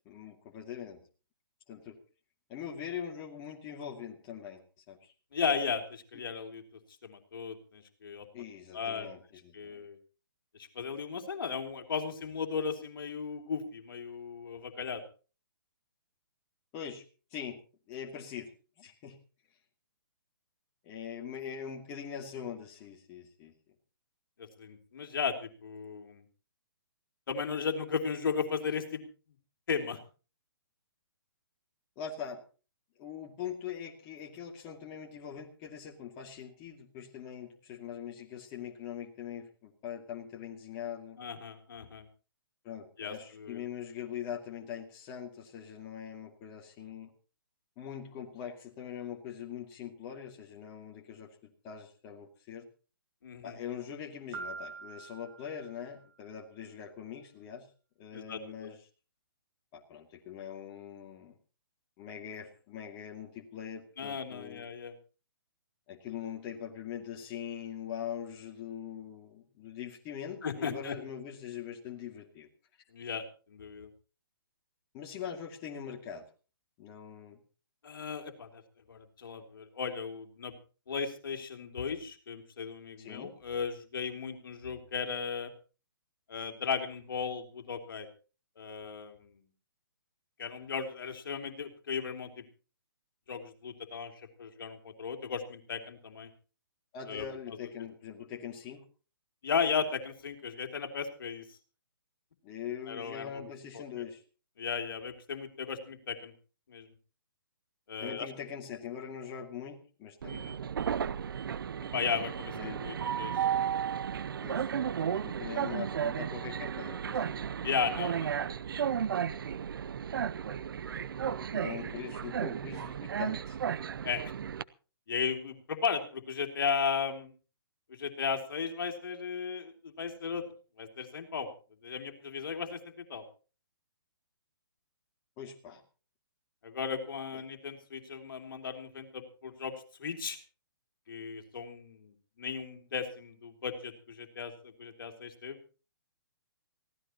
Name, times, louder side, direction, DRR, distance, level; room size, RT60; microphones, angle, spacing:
voice 1, 0.0-1.0 1.7-2.0 2.5-5.1 8.3-9.8 16.7-17.0 17.3-17.6 17.9-18.5 18.8-19.2 20.8-23.5 32.0-32.4 33.0-41.2 42.6-47.1 47.8-52.7 53.4-57.7 58.0-58.8 59.7-61.4 62.0-64.7 65.9-72.5 74.9-76.2 76.8-77.4 83.0-83.3 96.9-98.8 102.4-104.2 108.0-110.3 112.5-112.8 114.4-114.7 115.0-117.4 121.4-123.6 135.4-135.8, left 8 dB, 30° left, 0 dB, 2.4 m, -42 dB
voice 2, 5.3-6.6 7.0-8.4 8.7-9.1 9.5-10.0 10.6-15.0 24.4-26.2 27.3-29.0 29.7-30.0 41.2-42.1 43.0-43.6 53.2-53.6 58.1-58.7 64.0-64.9 70.4-70.9 72.9-73.9 77.8-78.6 78.9-80.5 80.9-85.5 86.3-88.1 88.6-89.4 90.4-92.4 93.3-96.3 97.1-97.6 99.4-101.5 102.9-103.4 103.7-103.8 104.6-106.3 106.7-106.9 107.9-108.3 110.2-110.6 111.9-113.4 117.6-118.5 118.8-118.9 119.3-119.4 124.0-124.3 125.1-127.3 127.9-130.4 130.8-131.5 131.8-133.2 136.6-140.4 141.1-145.6, left 6 dB, 65° left, 4 dB, 2.9 m, -36 dB
Piano, 54.3-56.2, right 5 dB, 25° right, 4.9 m, -45 dB
Train, 110.2-124.6, right 8 dB, 65° right, 0.7 m, -34 dB
24.0 x 16.5 x 3.0 m, 0.36 s
hypercardioid pair, 145°, 12 cm